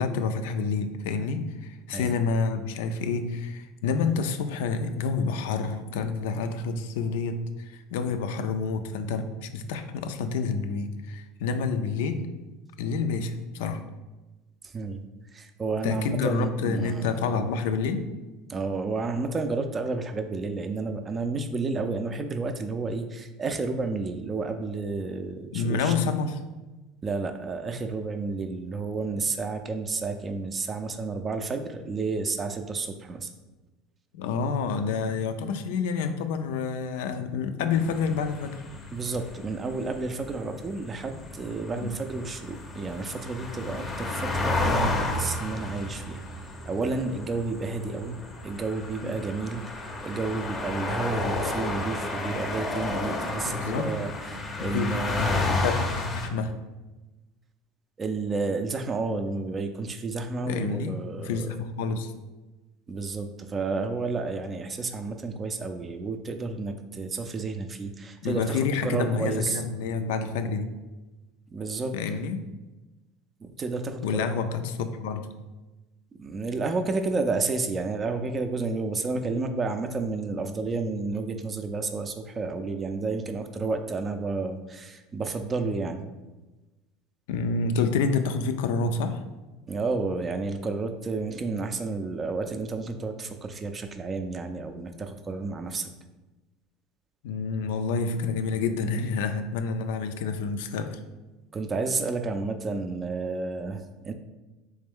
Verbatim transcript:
تبقى فاتحة بالليل، فاهمني؟ ايوه. سينما مش عارف ايه. انما انت الصبح الجو يبقى حر، كان ده على دخلة الصيف ديت الجو يبقى حر موت، فانت مش مستحمل اصلا تنزل من البيت. انما بالليل، الليل باشا بصراحة. أيوة. هو انت انا اكيد عامة جربت ان انت تقعد على البحر بالليل. اه هو عامة جربت اغلب الحاجات بالليل، لان انا انا مش بالليل قوي، انا بحب الوقت اللي هو ايه، اخر ربع من الليل اللي هو قبل شروق من اول الشمس. الساعة اتناشر. لا لا، اخر ربع من الليل اللي هو من الساعة كام، من الساعة كام، من الساعة مثلا أربعة الفجر للساعة ستة الصبح مثلا. اه ده يعتبر شليل يعني، يعتبر آه، من قبل الفجر بعد الفجر. بالظبط، من اول قبل الفجر على طول لحد بعد الفجر والشروق، يعني الفترة دي بتبقى اكتر فترة انا بحس ان انا عايش فيها. اولا الجو بيبقى هادي قوي، الجو بيبقى جميل، الجو بيبقى الهواء اللي فيه نضيف، وبيبقى بداية يوم جديد، تحس كده ان زحمة. ال- الزحمة اه إن ما يكونش فيه زحمة. فاهمني مفيش زحمة خالص. وبالظبط، فهو لا يعني احساس عامة كويس قوي، وتقدر انك تصفي ذهنك فيه، تقدر بيبقى في تاخد ريحة كده قرار مميزة كده كويس. اللي هي بعد الفجر دي. بالظبط. فاهمني؟ تقدر تاخد قرار. والقهوة بتاعت الصبح برضه. القهوة كده كده ده أساسي، يعني القهوة كده كده جزء من اليوم، بس أنا بكلمك بقى عامة من الأفضلية من وجهة نظري بقى، سواء صبح أو ليل، يعني ده يمكن أكتر وقت أنا ب... بفضله يعني. أمم، انت قلت لي انت بتاخد فيه قرارات صح؟ اه يعني القرارات يمكن من أحسن الأوقات اللي أنت ممكن تقعد تفكر فيها بشكل عام، يعني أو إنك تاخد قرار مع نفسك. أمم، والله فكرة جميلة جدا يعني انا اتمنى ان انا اعمل كده في المستقبل. كنت عايز أسألك عامة، آه،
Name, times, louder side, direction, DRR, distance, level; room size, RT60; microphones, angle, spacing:
voice 1, 0.0-12.3 12.8-13.8 15.8-18.0 25.5-26.4 34.1-38.6 41.8-41.9 49.0-49.1 53.4-53.9 54.6-56.5 60.5-62.1 68.2-70.7 71.9-72.4 74.0-75.3 87.3-89.2 97.2-101.0, left 5 dB, 80° left, 8 dB, 0.3 m, -28 dB
voice 2, 14.6-15.0 15.3-17.5 18.5-25.9 27.0-33.3 38.9-46.2 46.7-48.2 48.4-55.5 58.0-61.5 62.9-69.6 71.5-72.0 73.4-74.2 76.2-86.1 89.7-95.9 101.5-104.1, right 3 dB, 25° right, 7 dB, 0.4 m, -31 dB
sound 1, 37.7-56.3, left 2 dB, 25° left, 0.6 m, -32 dB
3.3 x 3.1 x 3.6 m, 1.1 s
supercardioid pair, 115°, 0 cm